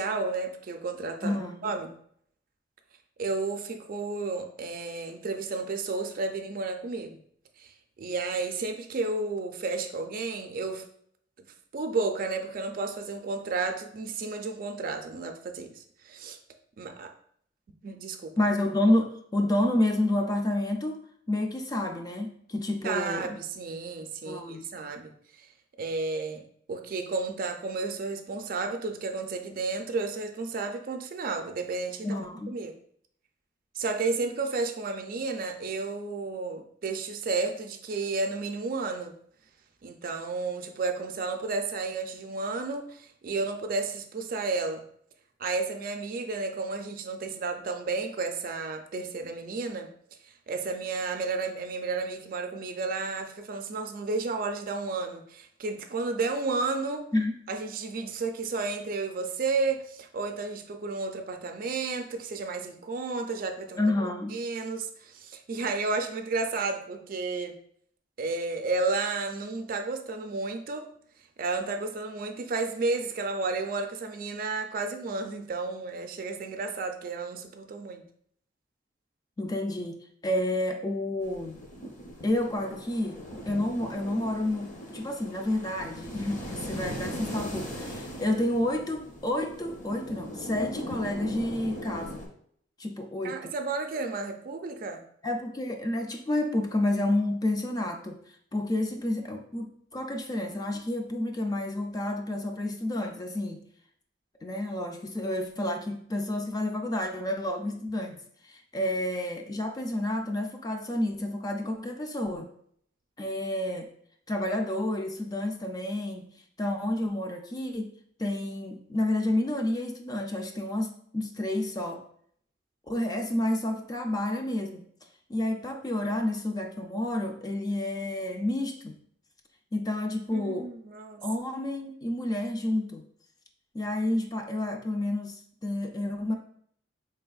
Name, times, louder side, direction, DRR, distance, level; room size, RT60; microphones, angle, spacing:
voice 1, 0.0-1.4 1.6-1.9 3.2-7.2 7.6-7.7 8.0-10.8 11.4-11.5 11.7-16.4 16.8-17.1 17.8-18.3 22.8-25.1 25.4-25.5 25.8-26.4 26.7-32.2 32.5-32.7 33.7-39.1 39.8-44.8 45.4-49.9 50.2-57.1 57.5-63.8 64.3-67.6 68.2-70.9 71.4-78.0 93.2-95.0 130.3-131.2, right 3 dB, 50° right, 6 dB, 0.4 m, -32 dB
voice 2, 1.2-1.7 18.4-21.0 21.3-23.4 24.3-24.7 32.0-32.5 57.1-57.3 63.8-64.4 79.4-81.6 82.2-83.2 83.5-92.2 92.8-93.5 95.2-103.6 104.4-112.5 113.2-113.9 114.3-122.0 122.9-124.9 125.3-128.9 129.7-130.7 131.2-133.0 133.7-136.4, left 1 dB, 20° left, 3 dB, 0.3 m, -30 dB
sound 1, 81.2-92.3, equal, 40° left, 0.8 m, -39 dB
4.2 x 3.3 x 2.3 m, 0.63 s
head